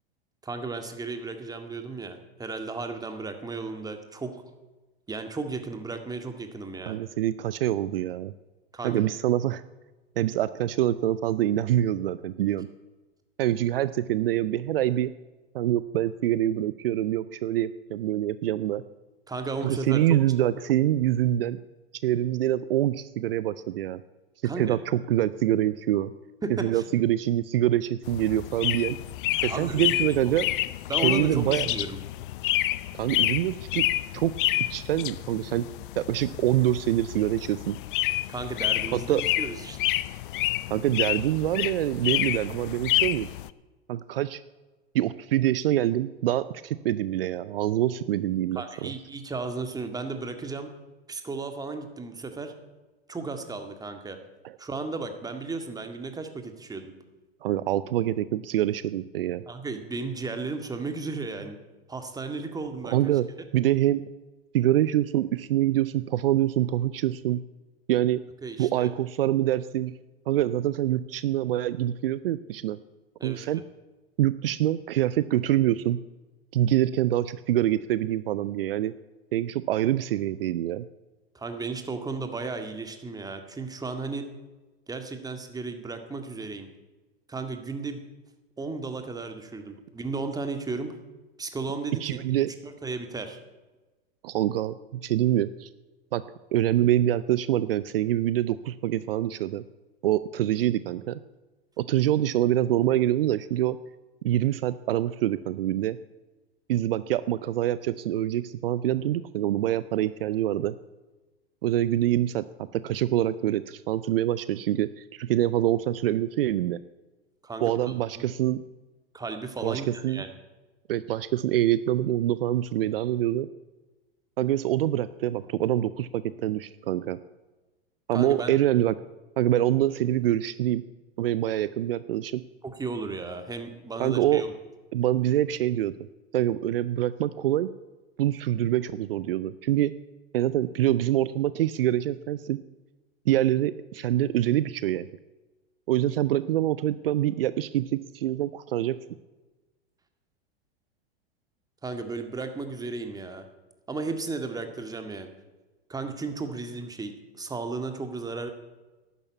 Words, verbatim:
Kanka ben sigarayı bırakacağım diyordum ya. Herhalde harbiden bırakma yolunda çok yani çok yakınım, bırakmaya çok yakınım Kanka ya. seni kaç ay oldu ya? Kanka Kanka biz sana fa- ya biz arkadaşlar olarak sana fazla inanmıyoruz zaten biliyorsun. Kanka çünkü her seferinde ya bir her ay bir kanka yok ben sigarayı bırakıyorum yok şöyle yapacağım böyle yapacağım da. kanka ama bu Kanka senin sefer çok yüzünden bak senin yüzünden çevremizde en az on kişi sigaraya başladı ya. İşte kanka Sedat çok güzel sigara içiyor. İşte Sedat sigara içince sigara içesin geliyor falan diyen. Ya sen sigara abi içme kanka. ben ona da Çevremizde çok baya üzülüyorum. kanka üzülmüyorsun ki çok içten kanka sen yaklaşık on dört senedir sigara içiyorsun. Kanka derdimizden Hatta içiyoruz işte. kanka derdin var da yani benim de derdim var ben içiyor muyum? Kanka kaç? Bir otuz yedi yaşına geldim. Daha tüketmedim bile ya. Ağzıma sürmedim diyeyim bak Kanka sana. iyi, iyi ki ağzına sürüyorum. Ben de bırakacağım. Psikoloğa falan gittim bu sefer. Çok az kaldı kanka. Şu anda bak ben biliyorsun ben günde kaç paket içiyordum. Kanka altı paket yakıp sigara içiyordum sen ya. Kanka benim ciğerlerim sönmek üzere yani. Hastanelik oldum ben kaç Kanka kere. bir de hem sigara içiyorsun, üstüne gidiyorsun, paf alıyorsun, paf içiyorsun. Yani Kanka bu işte. aykoslar mı dersin? Kanka zaten sen yurt dışında bayağı gidip geliyorsun ya yurt dışına. Kanka Evet. sen yurt dışına kıyafet götürmüyorsun. Gelirken daha çok sigara getirebileyim falan diye. Yani senin çok ayrı bir seviyedeydi ya. Kanka ben işte o konuda bayağı iyileştim ya. Çünkü şu an hani gerçekten sigarayı bırakmak üzereyim. Kanka günde on dala kadar düşürdüm. Günde on tane içiyorum. Psikoloğum dedi İki ki günde üç dört aya biter. kanka bir şey diyeyim mi? Bak önemli benim bir arkadaşım vardı kanka. Senin gibi günde dokuz paket falan düşüyordu. O tırıcıydı kanka. O tırıcı olduğu için ona biraz normal geliyordu da çünkü o yirmi saat araba sürüyordu kanka günde. Biz bak yapma kaza yapacaksın öleceksin falan filan durduk kanka. Onun bayağı para ihtiyacı vardı. O yüzden günde yirmi saat hatta kaçak olarak böyle tır falan sürmeye başladı. Çünkü Türkiye'de en fazla on saat sürebiliyorsun ya günde. Bu Kanka bir de adam başkasının kalbi falan gidiyor başkasının yani. evet başkasının ehliyetini alıp onunla falan sürmeye devam ediyordu. Kanka mesela o da bıraktı. Bak top adam dokuz paketten düştü kanka. Ama Kanka o en ben önemli bak. Kanka ben onunla seni bir görüştüreyim. O benim bayağı yakın bir arkadaşım. çok iyi olur ya. Hem bana Kanka da şey o olur. bana, bize hep şey diyordu. Kanka öyle bırakmak kolay. Bunu sürdürmek çok zor diyordu. Çünkü ya zaten biliyorum bizim ortamda tek sigara içen sensin. Diğerleri senden özenip içiyor yani. O yüzden sen bıraktığın zaman otomatikman bir yaklaşık yedi sekiz kişiden kurtaracaksın. Kanka böyle bırakmak üzereyim ya. Ama hepsine de bıraktıracağım yani. Kanka çünkü çok riskli bir şey. Sağlığına çok zarar.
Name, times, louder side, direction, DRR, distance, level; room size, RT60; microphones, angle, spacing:
voice 1, 0.4-4.3 5.1-7.0 8.7-9.1 19.3-20.2 24.4-24.7 26.4-26.8 29.4-30.0 30.2-30.4 30.9-32.0 38.3-39.8 48.6-50.7 51.1-52.5 53.1-54.2 54.6-56.9 59.5-61.6 61.9-63.1 68.4-68.9 73.2-73.4 81.3-84.2 84.9-86.7 87.3-88.0 88.6-91.0 91.4-93.4 117.4-117.9 119.1-120.3 128.1-128.6 132.6-134.5 151.8-153.5 153.9-155.3 155.9-158.5, right 3 dB, 10° right, 6 dB, 1.9 m, -34 dB
voice 2, 6.9-8.3 8.8-9.6 10.2-12.7 13.4-15.1 15.5-18.8 19.6-21.6 22.0-24.0 24.5-26.1 26.5-29.0 29.4-30.5 31.0-31.7 32.9-33.9 34.1-34.3 34.7-35.6 36.0-37.8 38.9-39.2 40.7-43.3 43.9-44.4 44.9-48.9 54.4-54.5 57.4-59.4 62.8-63.3 63.5-64.0 64.5-67.4 67.9-68.2 68.6-69.9 70.3-72.8 73.2-73.6 74.2-76.0 76.5-78.9 79.3-80.8 92.0-92.5 94.2-95.7 96.1-96.2 96.5-99.6 100.0-101.2 101.8-103.8 104.2-106.0 106.7-110.7 111.6-112.4 112.7-116.8 117.6-118.6 119.6-120.2 120.9-123.5 124.4-127.2 128.1-128.9 129.4-130.8 131.2-132.4 134.0-134.4 134.9-135.9 136.3-137.7 138.2-139.9 140.3-142.6 143.3-145.1 145.9-149.0, right 13 dB, 65° right, 16 dB, 0.6 m, -25 dB
sound 1, 28.0-43.5, left 16 dB, 55° left, 0.7 m, -29 dB
12.0 x 11.5 x 8.4 m, 1.2 s
figure-of-eight pair, 95°, 31 cm